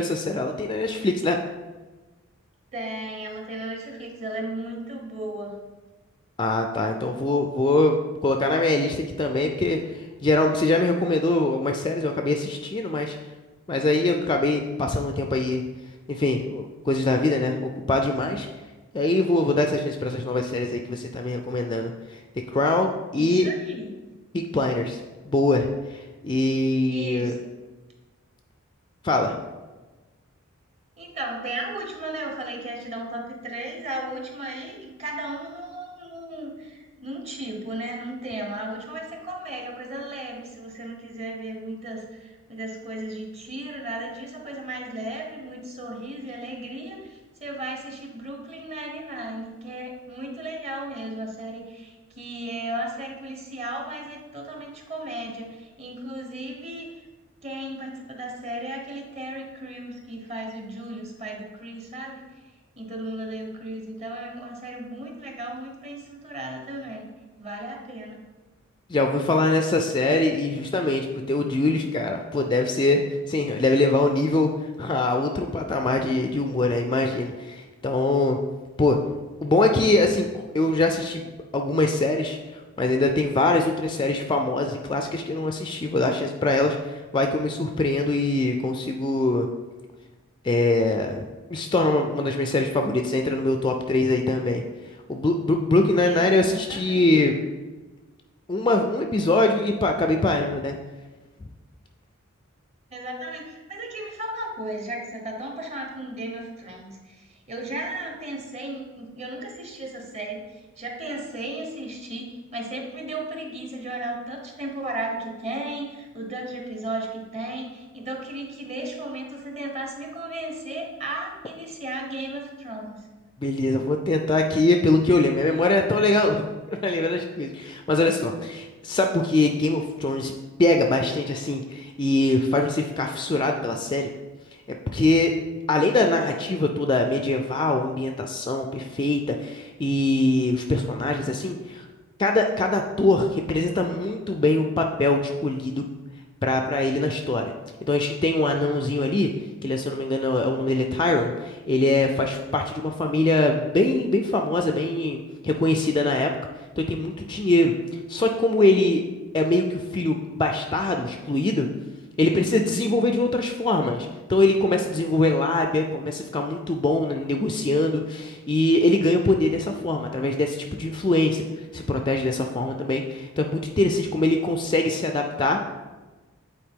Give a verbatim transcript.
Essa série ela tem na Netflix, né? Tem, ela tem na Netflix, ela é muito boa. Ah, tá. Então vou, vou colocar na minha lista aqui também, porque geralmente você já me recomendou algumas séries, eu acabei assistindo, mas, mas aí eu acabei passando um tempo aí, enfim, coisas da vida, né? Ocupado demais. E aí vou, vou dar essa chance para essas novas séries aí que você tá me recomendando. The Crown Isso e aí. Peaky Blinders. Boa. Isso. E. Fala. Então, tem a última, né? Eu falei que ia te dar um top três, a última aí, cada um num, num, num tipo, né? Num tema. A última vai ser comédia, coisa leve. Se você não quiser ver muitas, muitas coisas de tiro, nada disso, é coisa mais leve, muito sorriso e alegria. Você vai assistir Brooklyn Nine-Nine, que é muito legal mesmo, a série que é uma série policial, mas é totalmente comédia. Inclusive, quem participa da série é aquele Terry Crews, que faz o Julius, pai do Chris, sabe? Em Todo Mundo Odeia o Chris. Então é uma série muito legal, muito bem estruturada também. Vale a pena. Já ouvi falar nessa série e justamente por ter o Julius, cara, pô, deve ser, sim, deve levar o nível a outro patamar de, de humor, né? Imagina. Então, pô, o bom é que, assim, eu já assisti algumas séries, mas ainda tem várias outras séries famosas e clássicas que eu não assisti. Vou dar chance pra elas, vai que eu me surpreendo e consigo, é, se torna uma, uma das minhas séries favoritas, entra no meu top três aí também. O Brooklyn Nine-Nine eu assisti uma, um episódio e pá, acabei parando, né? Exatamente. Mas aqui me fala uma coisa, já que você tá tão apaixonado com Game of Thrones. Eu já pensei, em- eu nunca assisti essa série, já pensei em assistir, mas sempre me deu preguiça de olhar o tanto de temporada que tem, o tanto de episódio que tem. Então eu queria que neste momento você tentasse me convencer a iniciar Game of Thrones. Beleza, vou tentar aqui pelo que eu lembro. Minha memória é tão legal pra lembrar das coisas. Mas olha só, sabe por que Game of Thrones pega bastante assim e faz você ficar fissurado pela série? É porque, além da narrativa toda medieval, ambientação perfeita e os personagens assim, cada, cada ator representa muito bem o papel escolhido pra, pra ele na história. Então a gente tem um anãozinho ali, que ele, se eu não me engano, é o nome dele é Tyrion. Ele é, faz parte de uma família bem, bem famosa, bem reconhecida na época. Então ele tem muito dinheiro. Só que como ele é meio que o filho bastardo, excluído, ele precisa desenvolver de outras formas. Então ele começa a desenvolver lábia, começa a ficar muito bom, né, negociando, e ele ganha o poder dessa forma, através desse tipo de influência. Se protege dessa forma também. Então é muito interessante como ele consegue se adaptar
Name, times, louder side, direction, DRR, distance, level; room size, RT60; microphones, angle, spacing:
voice 1, 0.0-1.4 6.4-13.2 13.7-15.6 16.1-17.6 17.9-18.5 18.9-22.2 22.5-23.5 24.3-27.3 29.0-29.4 68.9-74.5 74.8-78.4 78.8-79.0 79.4-89.5 90.4-94.6 95.1-97.4 98.5-100.8 123.4-130.3 130.6-134.1 134.9-135.3 135.7-141.9 142.2-145.8 146.4-147.5 147.8-149.3 149.6-155.2 155.4-156.3 156.8-157.7 158.1-159.0 159.3-161.7 162.2-175.6, left 2 dB, 20° left, 5 dB, 0.3 m, -23 dB
voice 2, 2.7-5.6 23.1-23.9 26.9-27.4 31.0-57.0 57.4-62.2 62.8-67.1 67.4-68.2 96.0-97.1 102.9-123.1, right 1 dB, 30° right, 1 dB, 1.0 m, -35 dB
8.6 x 4.1 x 3.6 m, 1.2 s
head